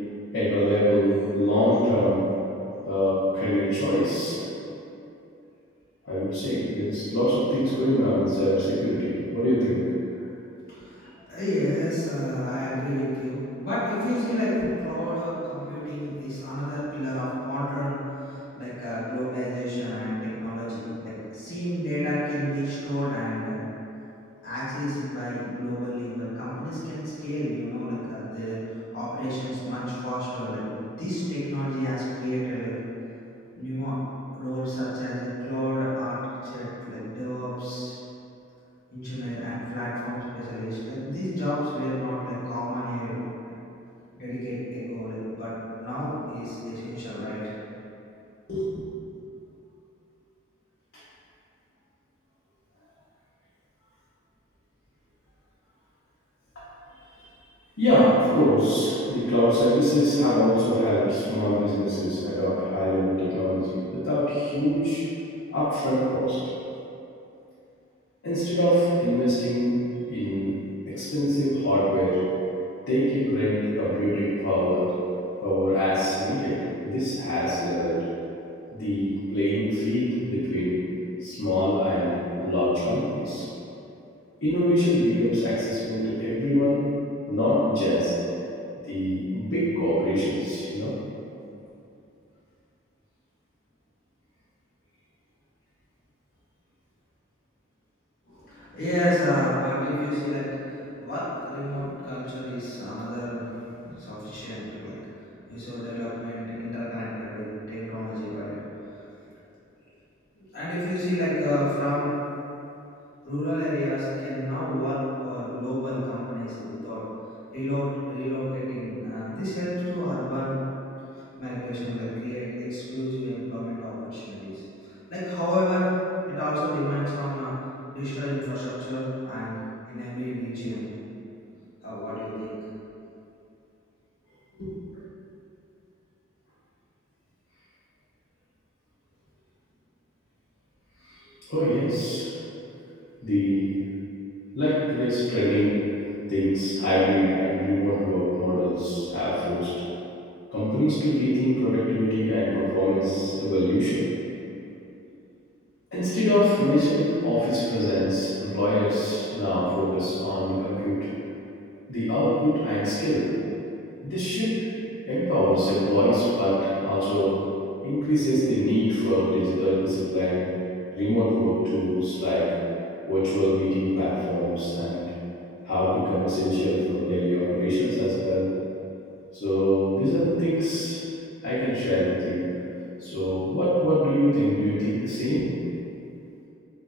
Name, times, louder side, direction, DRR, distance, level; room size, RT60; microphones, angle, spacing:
voice 1, 0.3-2.2 2.8-4.4 6.0-9.8 57.8-65.0 65.5-66.4 68.2-69.8 70.1-70.5 70.9-72.2 72.9-74.9 75.4-76.6 76.8-78.0 78.7-80.7 81.2-83.5 84.4-86.9 87.3-88.1 88.8-90.9 141.5-142.3 143.2-143.8 144.6-145.8 146.3-149.7 150.5-154.1 155.9-161.0 161.9-163.3 164.0-164.5 165.1-167.3 167.8-170.5 170.9-172.6 173.1-175.1 175.6-178.5 179.3-181.0 181.4-182.4 183.0-185.4, equal, 65° left, -12 dB, 0.7 m, -24 dB
voice 2, 10.7-23.6 24.4-32.7 33.5-33.9 34.3-36.2 36.4-37.9 38.9-43.1 44.1-45.5 45.8-47.5 48.5-48.9 98.5-108.6 108.9-109.0 110.4-112.2 113.2-117.0 117.5-120.6 121.4-125.9 126.2-127.5 127.9-129.6 129.8-130.8 131.8-132.6 134.5-134.7, equal, 50° left, -10 dB, 1.0 m, -30 dB
3.1 x 2.5 x 2.4 m, 2.7 s
head